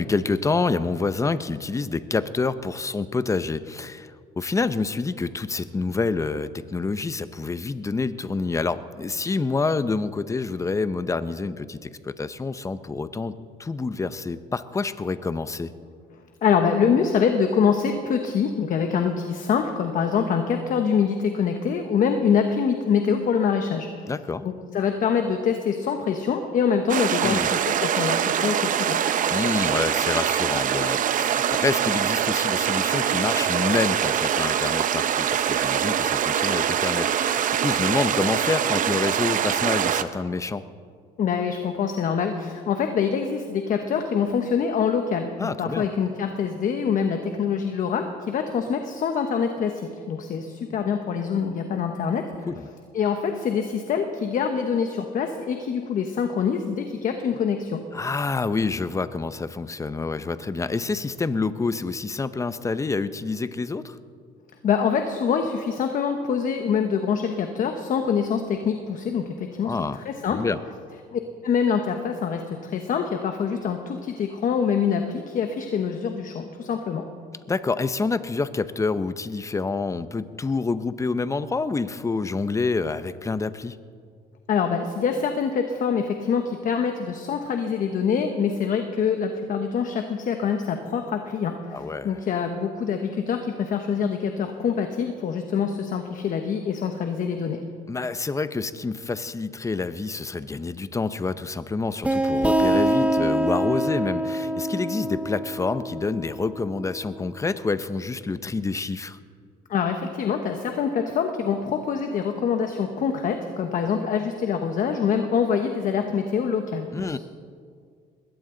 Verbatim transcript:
Depuis quelques temps, il y a mon voisin qui utilise des capteurs pour son potager. Au final, je me suis dit que toute cette nouvelle euh, technologie, ça pouvait vite donner le tournis. Alors, si moi, de mon côté, je voudrais moderniser une petite exploitation sans pour autant tout bouleverser, par quoi je pourrais commencer? Alors, bah, le mieux, ça va être de commencer petit, donc avec un outil simple, comme par exemple un capteur d'humidité connecté ou même une appli mé- météo pour le maraîchage. D'accord. Donc, ça va te permettre de tester sans pression et en même temps bah, de faire des petites informations au quotidien. Hmm, ouais, c'est rassurant, bien note. Après, est-ce qu'il existe aussi des solutions qui marchent même quand il n'y a pas Internet partout? Parce que j'imagine que ça fonctionne avec Internet. Du coup, je me demande comment faire quand le réseau passe mal dans certains de mes champs. Bah oui, je comprends, c'est normal. En fait, bah, il existe des capteurs qui vont fonctionner en local, Ah, donc trop parfois bien. avec une carte S D ou même la technologie LoRa qui va transmettre sans Internet classique. Donc c'est super bien pour les zones où il n'y a pas d'Internet. Cool. Et en fait, c'est des systèmes qui gardent les données sur place et qui du coup les synchronisent dès qu'ils captent une connexion. Ah oui, je vois comment ça fonctionne. Ouais, ouais, je vois très bien. Et ces systèmes locaux, c'est aussi simple à installer et à utiliser que les autres? Bah, en fait, souvent, il suffit simplement de poser ou même de brancher le capteur sans connaissance technique poussée. Donc effectivement, c'est Ah, très simple. bien. Et même l'interface hein, reste très simple. Il y a parfois juste un tout petit écran ou même une appli qui affiche les mesures du champ, tout simplement. D'accord. Et si on a plusieurs capteurs ou outils différents, on peut tout regrouper au même endroit ou il faut jongler euh, avec plein d'applis? Alors, bah, il y a certaines plateformes effectivement qui permettent de centraliser les données, mais c'est vrai que la plupart du temps, chaque outil a quand même sa propre appli, hein. Ah ouais. Donc, il y a beaucoup d'agriculteurs qui préfèrent choisir des capteurs compatibles pour justement se simplifier la vie et centraliser les données. Bah, c'est vrai que ce qui me faciliterait la vie, ce serait de gagner du temps, tu vois, tout simplement, surtout pour repérer vite euh, ou arroser même. Est-ce qu'il existe des plateformes qui donnent des recommandations concrètes ou elles font juste le tri des chiffres? Alors, effectivement, tu as certaines plateformes qui vont proposer des recommandations concrètes, comme par exemple ajuster l'arrosage ou même envoyer des alertes météo locales Hmm, aussi.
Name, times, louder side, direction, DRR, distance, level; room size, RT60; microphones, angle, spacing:
voice 1, 0.0-15.7 24.1-24.5 27.2-27.5 29.3-40.6 45.4-45.9 52.5-52.7 57.9-64.0 69.7-70.0 70.3-70.6 77.5-83.8 91.7-92.2 97.9-109.2 116.9-117.2, left 4 dB, 20° left, 13 dB, 0.7 m, -27 dB
voice 2, 16.4-23.9 24.4-29.0 41.2-52.5 52.9-57.8 64.6-69.7 70.0-70.4 71.1-77.0 84.5-97.6 109.7-117.2, left 6 dB, 50° left, 5 dB, 1.2 m, -25 dB
sound 1, 26.9-40.0, right 9 dB, 50° right, 0.8 m, -24 dB
sound 2, 102.0-107.4, right 1 dB, 5° right, 1.1 m, -25 dB
20.5 x 17.0 x 3.9 m, 2.1 s
cardioid pair, 110°, 17 cm